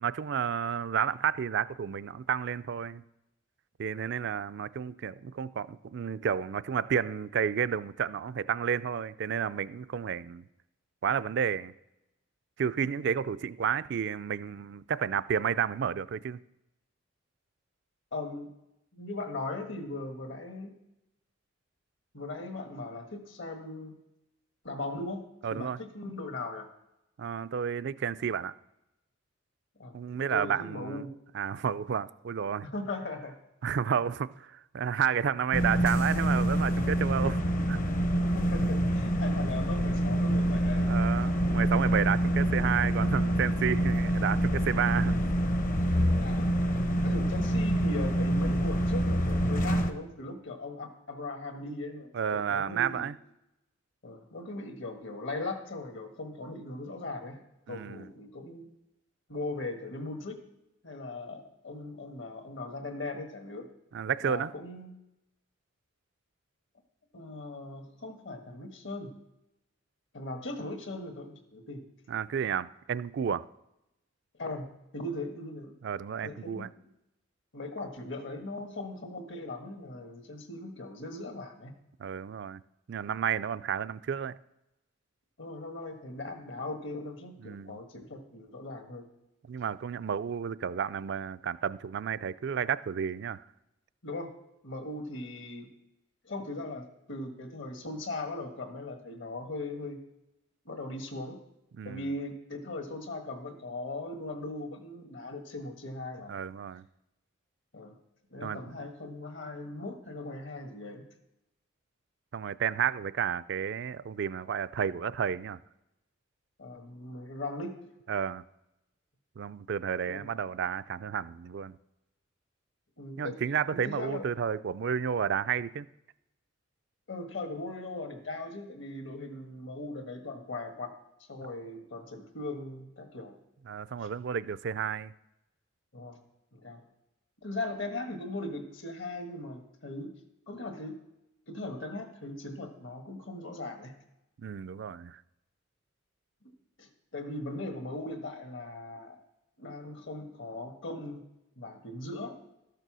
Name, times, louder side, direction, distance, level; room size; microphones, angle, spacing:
voice 1, 0.0-3.0 3.8-10.5 11.0-11.7 12.6-16.4 25.4-25.8 27.2-28.5 29.9-31.1 31.3-32.7 33.6-37.4 37.7-37.8 40.9-45.1 52.1-53.2 57.7-58.1 63.9-64.5 72.1-73.5 75.8-76.7 82.0-82.6 82.9-84.4 87.4-87.8 89.5-93.4 101.7-102.1 106.3-106.9 108.4-108.6 112.3-115.6 118.1-118.4 119.4-121.8 123.2-125.9 133.7-135.1 144.4-145.2, right 7 dB, 60° right, 0.4 m, -31 dB
voice 2, 18.1-18.5 18.9-20.8 22.1-24.0 24.6-25.2 25.5-26.7 29.8-31.1 32.6-33.3 38.2-40.9 46.0-46.5 47.0-53.1 54.0-57.4 57.7-58.7 59.3-60.4 60.8-63.7 64.2-64.9 67.1-69.1 70.1-71.8 74.4-74.7 74.9-75.7 76.2-76.7 77.5-81.7 85.4-89.1 94.0-94.3 94.6-95.7 96.2-100.0 100.6-101.4 101.8-106.3 107.7-108.0 108.3-111.1 116.6-117.7 120.0-120.2 123.0-123.4 123.8-124.2 127.1-130.9 131.3-133.4 135.9-136.2 136.5-136.8 137.4-140.1 140.5-141.0 141.5-143.9 146.8-149.2 149.6-151.2 151.6-152.4, left 2 dB, 65° left, 1.5 m, -39 dB
sound 1, 35.5-49.9, equal, 40° left, 0.8 m, -26 dB
13.0 x 6.7 x 6.1 m
head